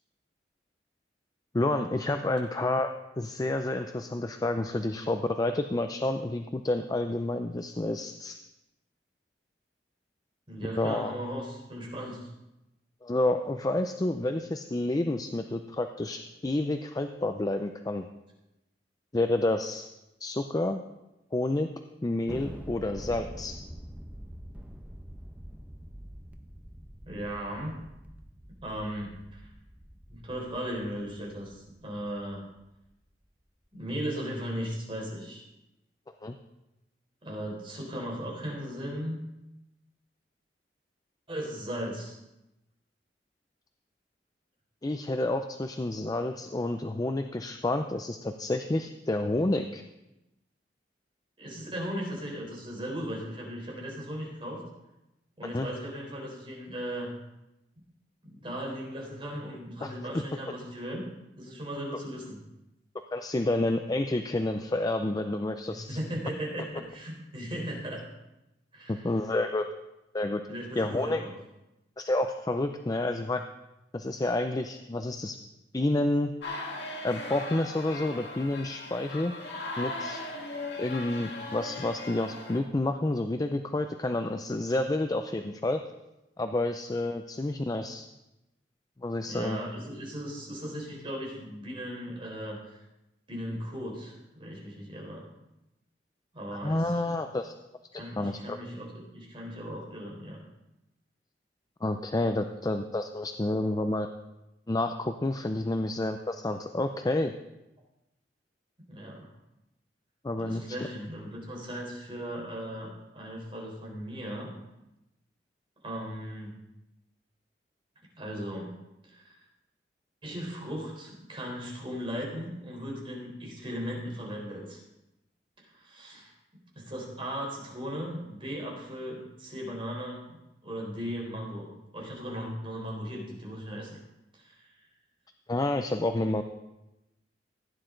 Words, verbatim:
Luan, ich habe ein paar sehr, sehr interessante Fragen für dich vorbereitet. Mal schauen, wie gut dein Allgemeinwissen ist. Ja klar, hau So, mal raus. Bin gespannt. so, weißt du, welches Lebensmittel praktisch ewig haltbar bleiben kann? Wäre das Zucker, Honig, Mehl oder Salz? Ja, ähm, tolle Frage, die du mir da gestellt hast. Äh, Mehl ist auf jeden Fall nichts, weiß ich. Mhm. Äh, Zucker macht auch keinen Sinn. Es ist Salz. Ich hätte auch zwischen Salz und Honig geschwankt. Es ist tatsächlich der Honig. Es ist der Honig tatsächlich, das ist sehr gut, weil ich, ich habe ich hab mir letztens Honig gekauft und jetzt weiß Mhm. ich auf jeden Fall, dass ich ihn äh, da liegen lassen kann und mit dem abstellen kann, was ich will. Das ist schon mal sehr gut zu wissen. Du kannst ihn deinen Enkelkindern vererben, wenn du möchtest. Ja, Sehr gut, sehr gut. vielleicht eine Ja, Honig Familienmarke. ist ja auch verrückt, ne? Also, ich meine, das ist ja eigentlich, was ist das? Bienenerbrochenes oder so oder Bienenspeichel mit irgendwie was, was die aus Blüten machen, so wiedergekäut. Keine Ahnung, ist sehr wild auf jeden Fall, aber ist äh, ziemlich nice, muss ich sagen. Ja, es ist, es ist tatsächlich, glaube ich, Bienen, äh, Bienenkot, wenn ich mich nicht irre. Aber es Ah, das wusste ich kann, gar ich nicht. kann mich auch, ich kann mich aber auch irren, ja. Okay, das, das, das müssten wir irgendwann mal nachgucken, finde ich nämlich sehr interessant. Okay, Ja. aber Nicht zu nicht schlecht. schlecht. Dann wird mal Zeit für äh, eine Frage von mir. Ähm, also, welche Frucht kann Strom leiten und wird in Experimenten verwendet? Ist das A, Zitrone, B, Apfel, C, Banane oder D, Mango? Oh, ich habe sogar noch, noch eine Mango hier, die, die muss ich noch essen. Ah, ich habe auch eine Mango.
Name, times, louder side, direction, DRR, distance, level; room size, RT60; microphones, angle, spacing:
voice 1, 1.5-2.9 3.2-8.4 10.8-11.2 13.0-18.1 19.1-19.9 20.2-20.8 21.3-21.7 22.0-23.6 36.2-36.4 44.8-49.8 55.5-55.7 59.8-59.9 63.1-66.0 68.9-69.7 70.1-70.4 70.8-71.2 72.0-73.4 73.9-75.4 75.7-76.3 77.0-79.3 79.8-80.2 80.8-85.8 86.4-88.1 89.0-89.6 96.6-97.5 98.2-98.6 101.8-104.1 104.7-107.3 110.2-110.8 135.5-136.4, left 2 dB, 20° left, 7 dB, 0.5 m, -29 dB
voice 2, 10.5-12.2 27.1-27.8 28.6-29.4 30.1-32.5 33.7-35.4 37.2-39.2 41.3-42.2 51.4-54.6 55.4-57.1 58.2-61.0 61.3-62.4 65.7-68.0 68.7-69.1 70.5-71.3 89.3-92.6 93.3-95.3 96.3-96.9 97.9-100.4 108.9-109.3 110.4-114.5 115.8-116.5 118.2-118.7 119.0-119.4 120.2-124.8 125.6-130.4 130.6-131.7 131.9-134.0 134.3-134.7, equal, 30° right, -2 dB, 4.0 m, -37 dB
Thunder, 22.3-32.9, equal, 10° right, 0.8 m, -46 dB
sound 1, 76.4-82.6, left 2 dB, 75° left, 1.9 m, -38 dB
16.0 x 9.8 x 3.9 m, 0.93 s
head